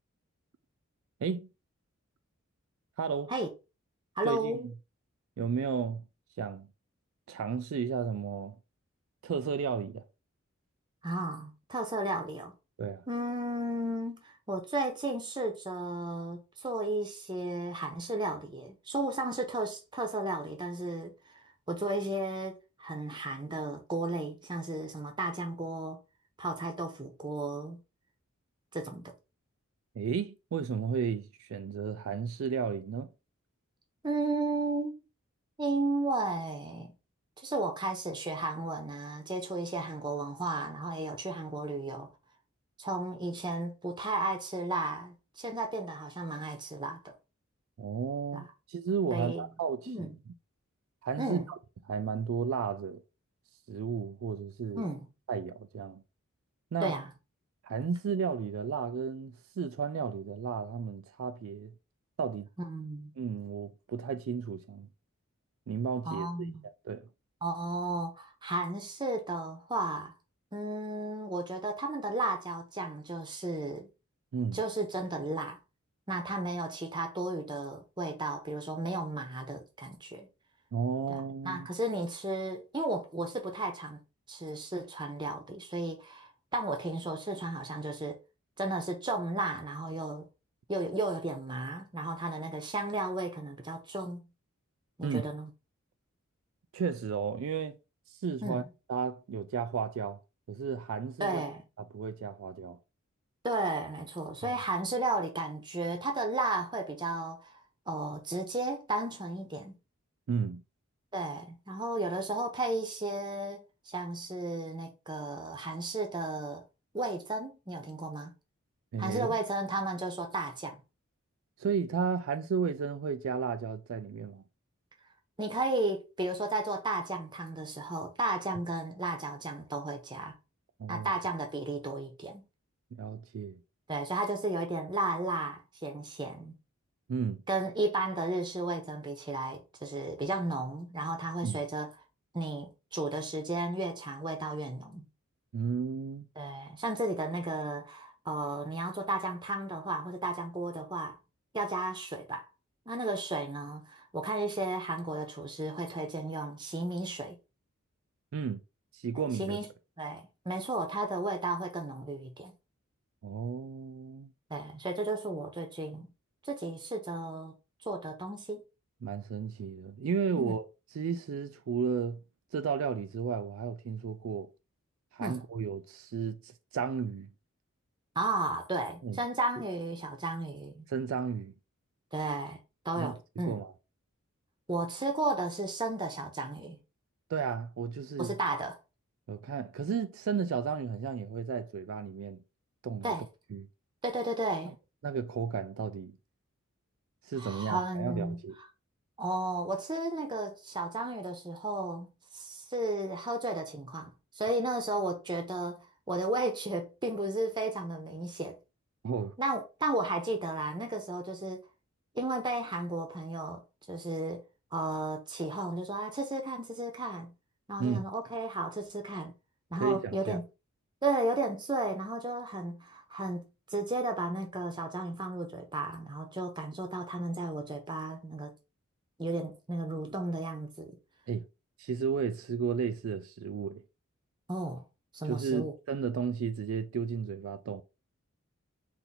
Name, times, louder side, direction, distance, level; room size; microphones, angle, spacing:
voice 1, 3.0-3.3 4.2-4.7 5.4-6.0 6.4-6.7 7.3-8.6 9.2-10.0 12.8-13.0 30.0-33.1 47.8-50.1 51.0-51.6 51.9-53.0 53.7-54.8 55.3-56.0 56.7-57.0 57.6-61.7 62.2-62.5 63.2-64.9 65.7-67.1 74.3-74.6 80.7-81.7 95.0-95.2 96.7-97.8 98.1-98.6 98.9-100.2 100.5-101.4 101.9-102.8 104.5-104.6 110.3-110.6 118.9-119.3 121.6-124.4 130.8-131.1 132.9-133.6 137.1-137.4 141.4-141.6 145.5-146.3 158.3-158.6 158.9-159.6 163.2-164.3 169.0-170.7 171.0-172.2 172.5-174.5 175.1-177.3 179.0-179.2 180.9-181.5 183.0-183.2 183.5-183.7 187.3-188.3 189.3-192.4 192.8-193.1 193.5-193.7 195.0-196.1 197.2-198.6 209.0-209.3 217.8-218.1 219.8-220.4 231.3-231.4 231.8-233.8 235.2-237.8, right 6 dB, 70° right, 0.3 m, -33 dB
voice 2, 4.2-4.7 11.0-12.5 13.1-21.1 21.7-26.0 26.4-27.8 28.7-29.1 34.0-35.0 35.6-36.9 37.4-42.1 42.8-47.1 48.3-48.5 49.1-49.5 49.9-50.1 51.2-51.5 54.7-55.1 56.8-57.1 62.6-63.1 66.1-66.6 67.4-70.1 70.5-73.9 74.5-75.6 76.1-80.3 81.1-84.0 84.3-88.2 88.6-90.3 90.7-94.3 95.0-95.5 98.4-98.6 101.2-101.6 103.4-107.6 107.9-109.8 111.1-116.6 116.9-118.3 119.0-120.8 125.4-130.3 130.9-132.4 133.9-136.5 137.5-141.9 142.3-145.0 146.4-151.2 151.5-152.4 152.9-157.4 159.1-159.7 160.0-162.5 164.5-166.1 166.4-167.5 167.9-168.6 170.4-170.5 175.2-175.4 178.2-180.9 182.1-182.6 182.8-183.6 184.7-186.8 188.2-188.8 193.0-193.2 194.0-194.7 197.4-198.4 199.2-208.6 209.4-211.6 212.1-213.6 213.9-214.4 214.7-217.3 217.7-219.3 219.7-220.4 221.0-223.4 223.7-228.5 229.2-231.0 234.5-234.8 235.1-235.7, right 2 dB, 20° right, 0.8 m, -34 dB
4.1 x 2.7 x 3.9 m
head